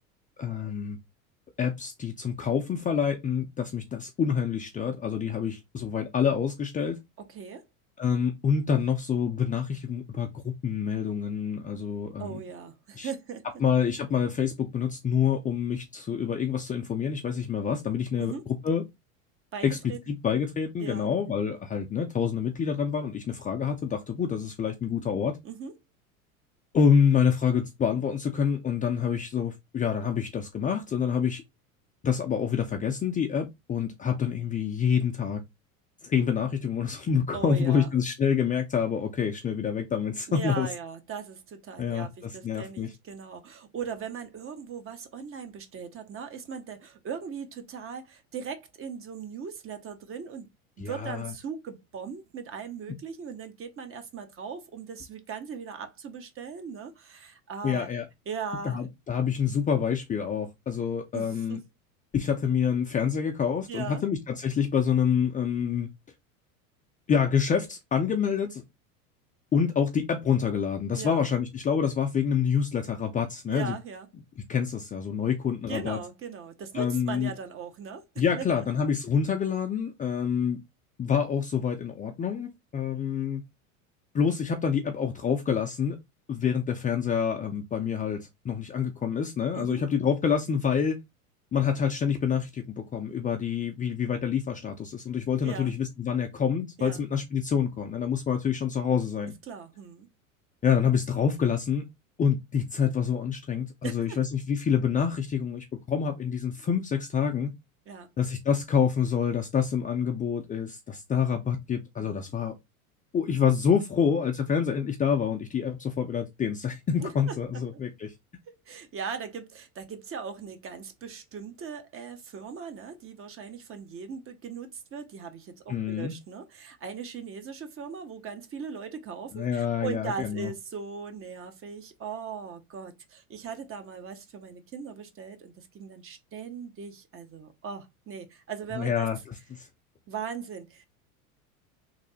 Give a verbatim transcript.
Ähm, Apps, die zum Kaufen verleiten, dass mich das unheimlich stört. Also, die habe ich soweit alle ausgestellt. Okay. Ähm, und dann noch so Benachrichtigungen über Gruppenmeldungen. Also, Oh ähm, ja. ich habe mal ich habe mal Facebook benutzt, nur um mich zu über irgendwas zu informieren, ich weiß nicht mehr was. Da bin ich 'ner Mhm. Gruppe Beigetreten? explizit beigetreten, Ja. genau, weil halt, ne, tausende Mitglieder dran waren und ich 'ne Frage hatte, dachte: „Gut, das ist vielleicht 'n guter Ort“ Mhm. um meine Frage z beantworten zu können. Und dann habe ich so ja, dann habe ich das gemacht und dann habe ich das aber auch wieder vergessen, die App, und habe dann irgendwie jeden Tag zehn Benachrichtigungen oder so Oh bekommen, wo ich ja. dann schnell gemerkt habe: „Okay, schnell wieder weg damit“, so Ja, das ja, das ist total ja, nervig, das das nervt kenne mich. ich, genau. Oder wenn man irgendwo was online bestellt hat, ne, ist man da irgendwie total direkt in so 'nem Newsletter drin und wird dann Ja. zugebombt mit allem Möglichen und dann geht man erst mal drauf, um das w Ganze wieder abzubestellen, ne? Ja, Äh, ja. Da ja. da habe ich 'n super Beispiel auch. Also, ähm, ich hatte mir 'n Fernseher gekauft und hatte Ja. mich tatsächlich bei so 'nem, ähm, ja, Geschäft angemeldet und auch die App runtergeladen. Das war Ja. wahrscheinlich ich glaube, das war wegen 'nem Newsletterrabatt, ne? Du Ja, ja. du kennst das ja, so Neukundenrabatt. Genau, genau. Das nutzt man ja Ähm, dann auch, ne? ja klar, dann habe ich's runtergeladen, ähm, war auch so weit in Ordnung. Ähm, bloß ich habe dann die App auch draufgelassen, während der Fernseher, ähm, bei mir halt noch nicht angekommen ist, ne? Also, ich Mhm. habe die draufgelassen, weil man hat halt ständig Benachrichtigungen bekommen über die wie wie weit der Lieferstatus ist. Und ich wollte Ja. natürlich wissen, wann er kommt, weil's Ja. mit 'ner Spedition kommt, ne? Da muss man natürlich schon zu Hause sein. Ist klar, mhm. Ja, dann habe ich's draufgelassen und die Zeit war so anstrengend. Also, ich weiß nicht, wie viele Benachrichtigungen ich bekommen habe in diesen fünf, sechs Tagen, Ja. dass ich das kaufen soll, dass das im Angebot ist, dass da Rabatt gibt. Also, das war oh, ich war so froh, als der Fernseher endlich da war und ich die App sofort wieder deinstallieren konnte, also wirklich. Ja, da gibt da gibt's ja auch 'ne ganz bestimmte, äh, Firma, ne, die wahrscheinlich von jedem be genutzt wird. Die habe ich jetzt auch Mhm. gelöscht, ne? Eine chinesische Firma, wo ganz viele Leute kaufen Ja, und ja, das genau. ist so nervig. Oh Gott. Ich hatte da mal was für meine Kinder bestellt und das ging dann ständig, also, oh, ne. Also, wenn man Ja, das das ist Wahnsinn.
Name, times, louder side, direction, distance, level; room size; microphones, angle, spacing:
voice 1, 0.4-1.0 1.6-7.0 8.0-12.4 13.0-13.1 13.6-18.3 18.6-18.8 19.6-19.8 20.1-25.4 26.7-31.4 32.0-35.4 36.0-40.7 41.8-42.9 50.8-51.3 52.9-53.0 57.6-58.1 58.6-61.6 62.1-65.9 67.1-68.6 69.5-73.8 74.5-76.0 76.7-77.3 78.2-80.6 81.0-83.4 84.1-86.0 86.3-91.0 91.5-99.3 100.6-101.9 102.2-107.5 108.2-112.6 113.1-118.1 125.7-126.1 129.3-130.5 138.7-139.2 139.5-139.7, left 7 dB, 20° left, 0.5 m, -27 dB
voice 2, 7.3-7.6 12.2-13.4 18.2-18.4 19.5-20.0 20.8-21.1 25.4-25.7 37.3-37.9 40.3-50.5 50.8-57.9 58.3-58.9 61.1-61.6 63.7-64.0 71.0-71.2 73.5-74.1 75.7-78.0 78.3-78.5 89.5-89.8 95.4-95.7 96.8-97.0 99.5-100.1 103.8-104.2 107.9-108.1 112.0-112.2 117.0-117.4 117.7-117.8 118.7-139.1 140.1-140.9, right 6 dB, 30° right, 0.9 m, -39 dB
3.3 x 2.6 x 4.0 m
hypercardioid pair, 85°, 43 cm